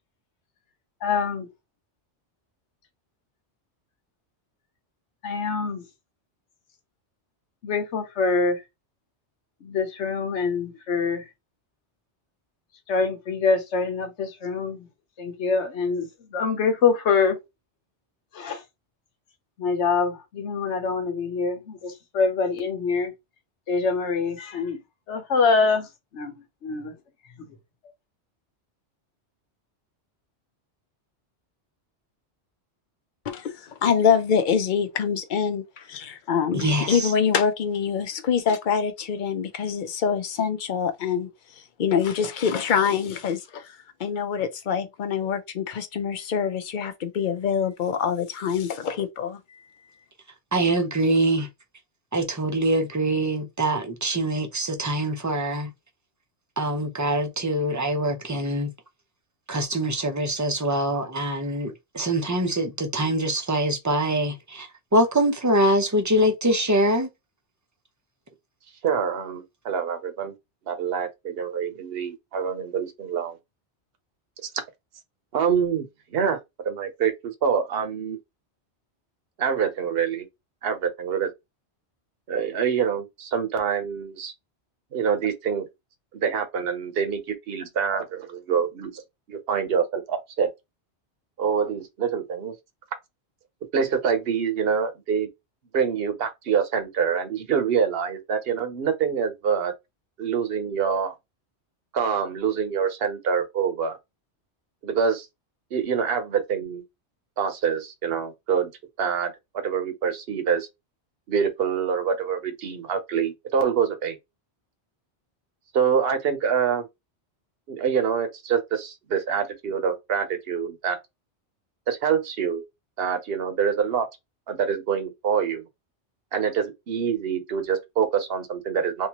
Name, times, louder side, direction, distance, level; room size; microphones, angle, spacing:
voice 1, 1.0-1.5 5.2-5.8 7.6-8.6 9.6-11.3 12.9-14.9 15.2-17.4 18.3-18.6 19.6-23.1 23.7-24.8 25.1-25.9 26.1-26.4 26.6-26.9 27.4-27.5, left 4 dB, 85° left, 1.2 m, -25 dB
voice 2, 33.3-41.3 41.8-43.6 44.0-49.6, left 7 dB, 55° left, 0.7 m, -25 dB
voice 3, 36.5-37.1 50.5-51.5 52.1-55.7 56.6-58.7 59.5-67.1, right 1 dB, 20° right, 0.5 m, -24 dB
voice 4, 68.8-70.3 70.7-73.4 75.3-75.9 76.1-76.4 76.6-78.2 79.4-80.3 80.6-81.3 82.3-84.3 84.9-85.7 86.1-89.0 89.3-90.5 91.4-92.5 93.7-95.3 95.7-99.7 100.2-101.1 101.9-104.0 104.8-105.3 105.7-106.8 107.4-108.7 109.0-110.7 111.3-114.2 115.7-116.8 117.7-121.0 121.9-122.6 123.0-124.1 124.5-125.7 126.3-129.1, right 7 dB, 60° right, 1.0 m, -25 dB
3.6 x 2.6 x 2.9 m
omnidirectional pair, 1.2 m